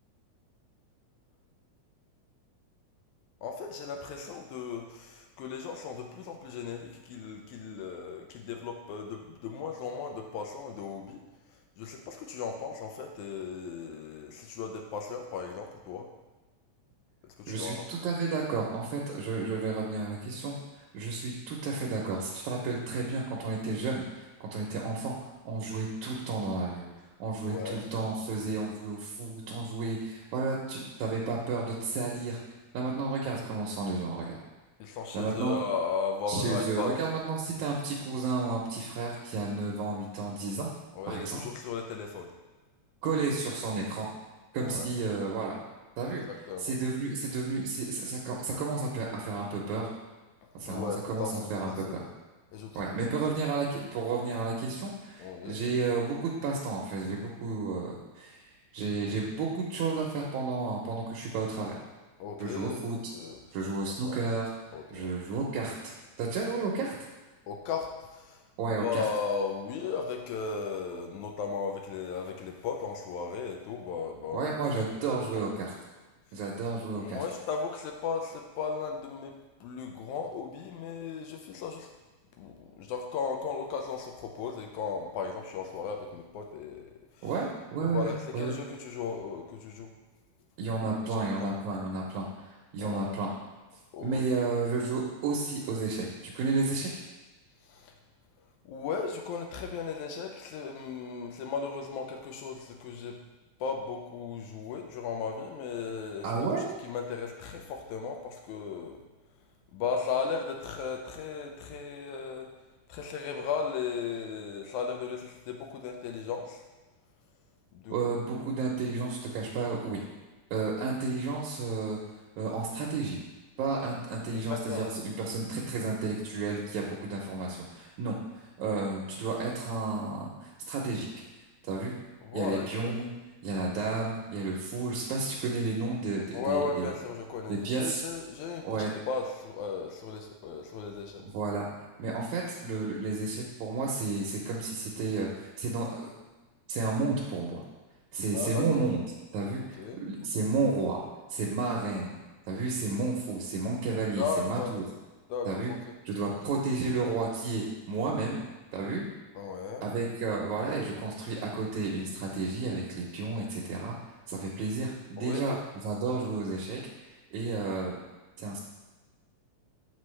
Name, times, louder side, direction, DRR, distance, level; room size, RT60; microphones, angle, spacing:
voice 1, 3.4-11.2 11.8-16.1 17.4-17.9 27.5-27.8 34.8-37.0 40.9-42.3 44.6-44.9 46.1-46.7 50.6-51.5 51.9-52.0 52.5-52.8 55.2-55.6 62.2-62.9 63.1-63.4 64.0-64.2 64.7-65.1 67.5-75.2 77.0-81.9 82.4-87.3 87.8-89.9 91.1-91.5 92.8-93.0 93.9-94.2 97.7-97.9 98.7-103.2 103.6-106.4 106.8-109.0 109.7-112.5 112.9-116.6 117.7-117.9 118.4-118.5 124.3-124.9 132.2-133.0 136.3-141.2 148.3-148.8 149.8-150.0 150.4-150.5 154.2-154.7 155.3-155.9 156.2-156.3 159.4-159.9 165.2-165.6, left 5 dB, 90° left, 2 dB, 2.1 m, -36 dB
voice 2, 17.5-25.2 25.5-26.9 27.2-32.4 32.7-34.4 35.1-35.6 36.3-40.7 41.1-41.4 43.0-44.1 44.5-45.6 46.0-46.2 46.6-49.9 50.6-52.0 52.8-58.4 58.7-61.8 62.4-63.0 63.5-64.5 64.9-65.9 66.2-67.0 68.6-69.0 74.3-75.7 76.3-77.3 87.2-87.5 87.7-88.6 90.6-93.3 94.0-97.0 106.2-106.7 117.9-120.0 120.5-122.0 122.4-123.2 123.6-131.1 131.6-132.0 132.3-133.1 133.4-136.9 137.5-138.0 138.6-138.9 141.2-141.7 142.0-146.1 146.7-147.6 148.1-149.0 149.3-151.0 151.3-152.2 152.5-154.8 155.5-155.7 156.1-158.5 158.7-159.1 159.8-164.0 164.3-165.6 165.8-168.0 168.4-168.6, right 3 dB, 85° right, -3 dB, 2.1 m, -32 dB
6.2 x 5.5 x 3.2 m, 1.2 s
omnidirectional pair, 3.3 m